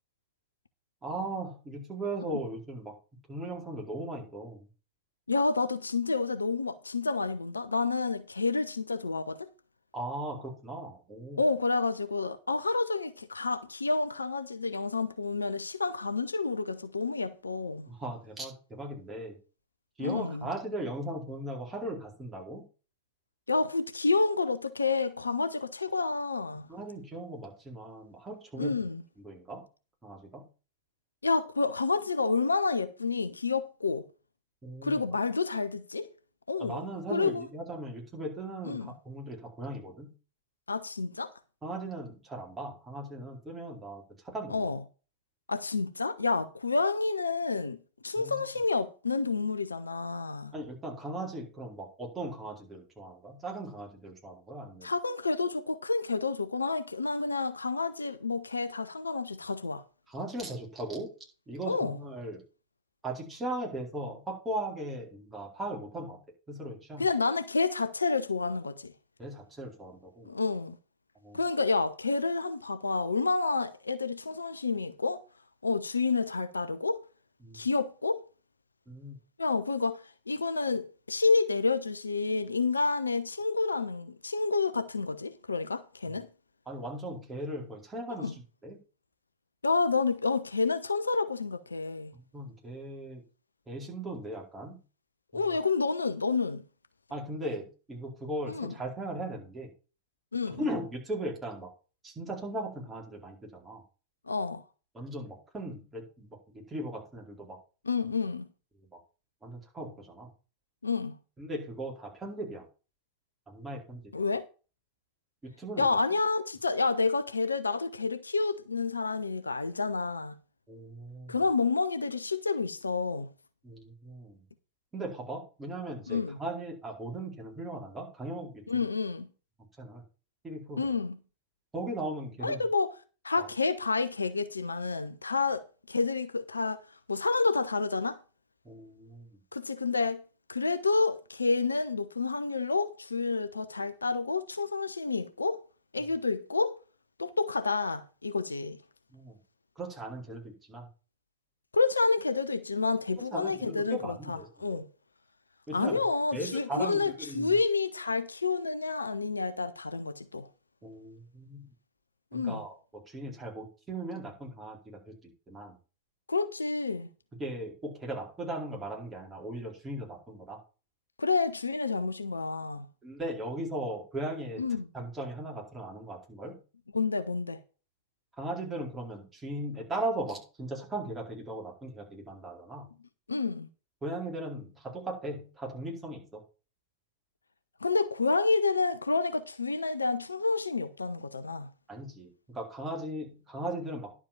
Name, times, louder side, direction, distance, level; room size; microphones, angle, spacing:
voice 1, 1.0-2.9 3.3-4.7 9.9-11.5 17.9-19.4 20.0-22.6 26.7-28.8 29.2-29.6 30.0-30.5 34.6-35.0 36.6-40.1 41.6-44.7 48.2-48.6 50.5-54.9 60.1-61.1 61.5-62.4 63.0-66.2 66.5-67.1 69.2-70.3 71.2-71.4 77.4-77.6 78.9-79.2 86.0-86.2 86.7-88.8 92.1-93.2 93.7-94.8 95.3-95.5 97.1-99.7 100.5-101.7 102.0-103.8 104.9-107.6 108.9-109.0 109.4-110.3 111.4-112.7 113.5-114.2 115.4-115.9 120.7-121.5 123.6-124.4 124.9-128.9 129.8-130.0 130.4-131.0 131.7-132.6 133.4-133.5 138.6-139.4 146.0-146.1 149.1-149.4 149.8-150.9 153.1-154.8 155.7-156.0 156.3-157.6 160.8-161.7 162.3-162.7 163.1-165.8 167.4-170.6 173.0-174.6 174.9-176.6 178.4-182.9 184.0-186.4 191.9-194.1, right 1 dB, 15° right, 4.4 m, -38 dB
voice 2, 5.3-9.5 11.4-17.9 20.0-20.5 23.5-26.7 28.6-29.0 31.2-34.1 34.8-36.1 36.5-36.8 37.1-37.5 38.7-38.9 40.7-41.3 44.5-44.8 45.5-47.8 48.0-50.5 54.8-59.8 61.7-62.0 67.0-68.9 70.3-70.8 71.3-75.2 75.6-77.0 77.5-78.2 79.4-86.3 88.2-88.3 89.6-92.1 95.3-96.6 98.5-98.7 100.3-100.6 104.3-104.6 107.8-108.5 110.8-111.2 114.1-114.4 115.8-120.4 121.3-123.3 126.1-126.4 128.7-129.3 130.8-131.2 132.4-132.9 133.2-136.8 137.1-138.2 139.5-140.2 140.5-145.6 145.9-146.7 147.2-148.8 151.7-154.9 155.7-160.5 162.3-162.6 166.3-167.1 171.2-172.9 174.6-174.9 176.9-177.6 183.3-183.7 187.8-191.7, left 4 dB, 80° left, 0.6 m, -29 dB
11.0 x 4.9 x 7.2 m
figure-of-eight pair, 90°, 0 cm